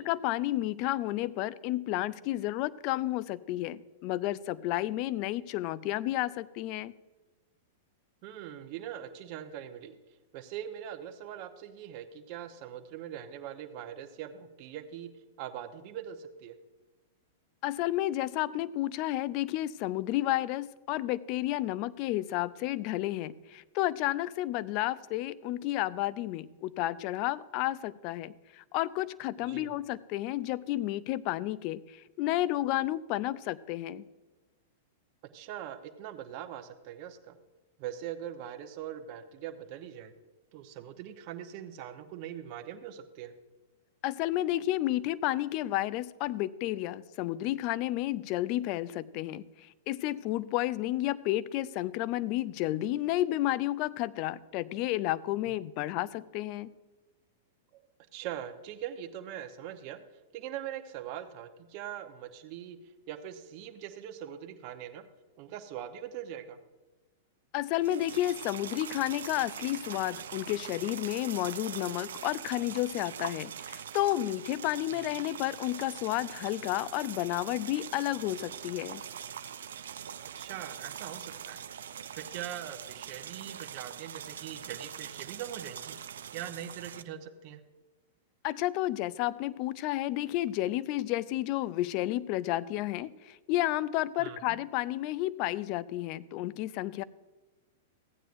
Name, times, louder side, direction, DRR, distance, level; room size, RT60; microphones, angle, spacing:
voice 1, 0.0-6.9 17.6-34.0 44.0-56.7 67.5-79.0 88.4-97.0, left 15 dB, 45° left, 18 dB, 0.4 m, -31 dB
voice 2, 8.2-9.9 10.3-15.1 15.4-16.5 29.5-29.7 35.3-37.4 37.8-40.1 40.5-43.3 55.5-55.6 57.7-57.8 58.1-60.0 60.3-62.8 63.1-65.1 65.4-66.6 80.2-81.7 82.1-86.0 86.3-87.6 94.2-94.6, right 10 dB, 50° right, 8 dB, 0.9 m, -42 dB
Boiling water, 67.7-87.0, right 8 dB, 75° right, 0.4 m, -43 dB
15.0 x 9.1 x 2.6 m, 1.2 s
hypercardioid pair, 105°, 0 cm